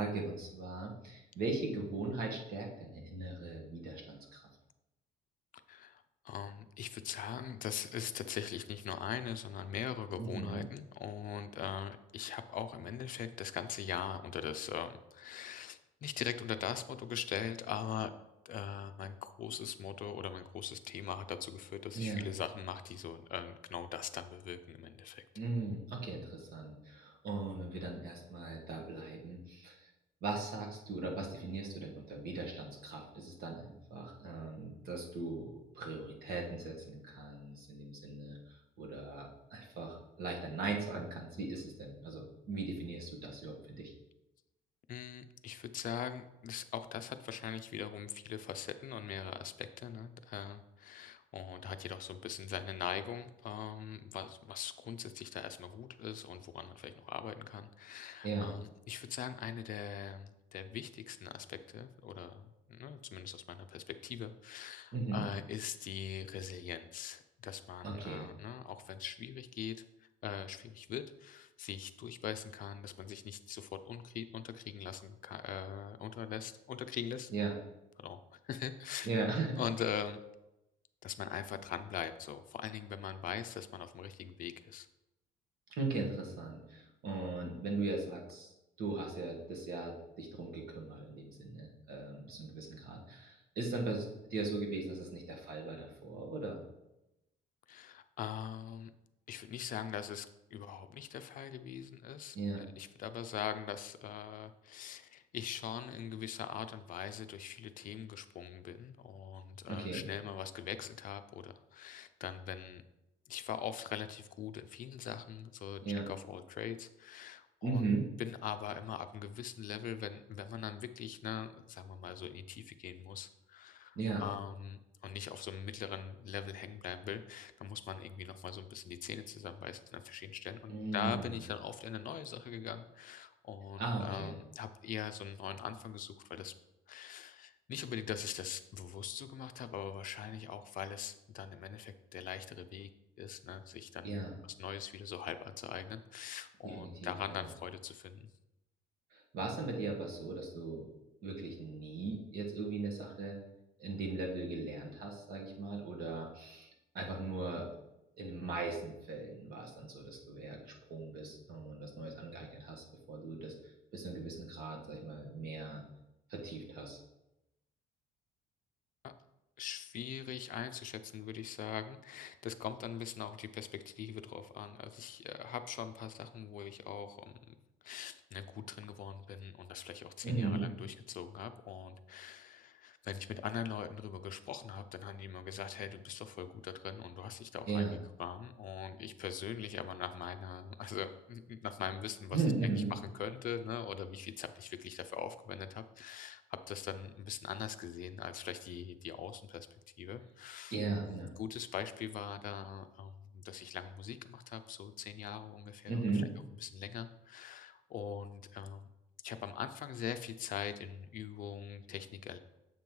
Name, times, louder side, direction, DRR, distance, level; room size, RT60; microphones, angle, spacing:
voice 1, 0.0-4.5 10.2-10.6 21.9-22.2 25.4-29.9 30.2-43.9 58.2-58.5 64.9-65.2 67.8-68.3 77.3-77.5 79.0-79.6 85.8-88.5 88.8-96.6 102.3-102.6 109.7-110.0 115.8-116.1 117.6-118.1 123.9-124.2 130.7-131.3 133.8-134.4 144.0-144.3 146.6-147.4 149.1-150.9 151.2-153.3 153.8-156.7 156.9-157.7 158.2-163.5 163.9-165.8 166.3-167.0 180.2-180.7 187.7-187.9 192.3-192.9 200.7-201.3 205.9-206.3, right 3 dB, 60° right, 0 dB, 1.5 m, -39 dB
voice 2, 5.7-18.1 18.4-25.2 44.9-77.5 78.0-79.1 79.6-80.2 81.0-84.9 97.7-98.9 99.3-112.8 113.3-117.8 118.2-136.5 136.9-142.9 143.2-144.2 144.4-148.3 169.0-169.1 169.6-177.5 177.8-187.9 188.2-192.4 192.7-199.7 200.0-200.8 201.4-206.3 206.6-208.9 209.2-212.4, left 9 dB, 55° left, 11 dB, 0.4 m, -42 dB
7.4 x 3.1 x 5.3 m, 0.91 s
cardioid pair, 110°, 17 cm